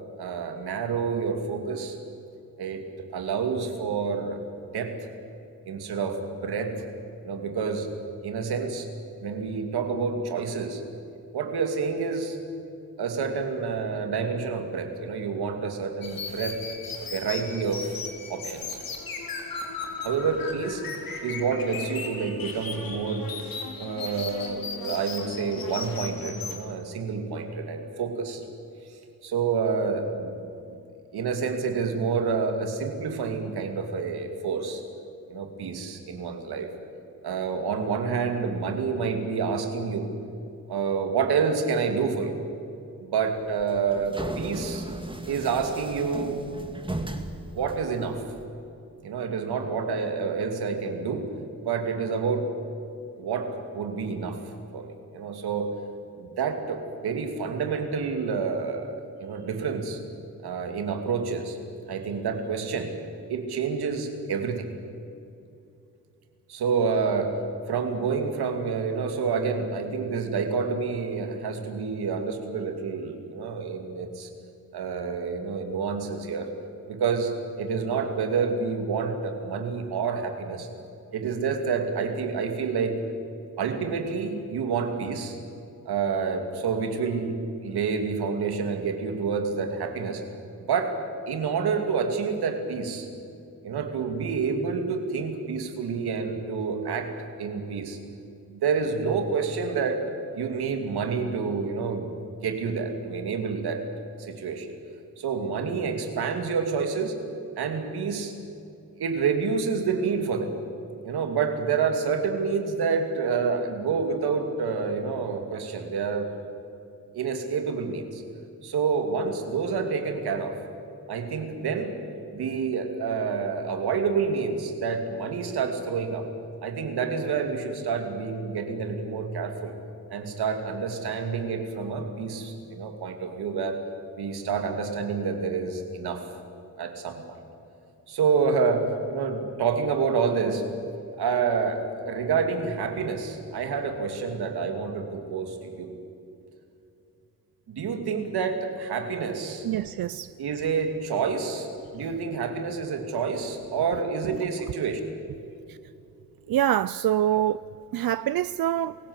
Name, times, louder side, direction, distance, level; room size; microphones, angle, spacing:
voice 1, 0.2-2.0 2.6-4.4 4.7-4.9 5.7-6.7 7.2-7.9 8.2-8.9 9.2-10.8 11.3-12.4 13.0-16.6 17.0-17.9 18.3-18.8 20.0-20.8 21.2-23.3 23.8-28.4 28.9-30.4 30.7-30.8 31.1-34.8 35.3-36.7 37.2-40.1 40.7-42.4 43.0-44.9 45.3-46.4 47.5-48.2 49.0-51.3 51.6-52.5 53.2-54.4 54.7-55.7 56.2-60.0 60.4-61.6 61.9-62.9 63.3-64.7 66.5-67.3 67.7-74.3 74.7-76.5 76.9-77.3 77.6-80.7 81.1-83.0 83.6-85.4 85.8-90.2 90.6-90.9 91.3-93.1 93.6-98.0 98.5-100.0 100.3-102.1 102.4-103.8 104.2-104.7 105.2-107.2 107.6-108.3 109.0-110.5 111.0-116.3 117.1-118.2 118.6-120.6 121.1-121.9 122.3-126.3 126.6-129.7 130.1-133.8 134.2-136.3 136.8-137.4 138.1-140.6 141.2-145.9 147.7-149.7 150.4-151.7 151.9-155.0, right 5 dB, 90° right, 2.7 m, -28 dB
sound 1, 16.0-26.5, left 4 dB, 65° left, 4.1 m, -37 dB
sound 2, 43.4-48.4, right 1 dB, 15° right, 2.5 m, -36 dB
voice 2, 149.6-150.3 155.7-155.8 156.5-157.6 157.9-159.0, right 12 dB, 65° right, 0.5 m, -25 dB
28.5 x 16.5 x 8.1 m
cardioid pair, 65°, 37 cm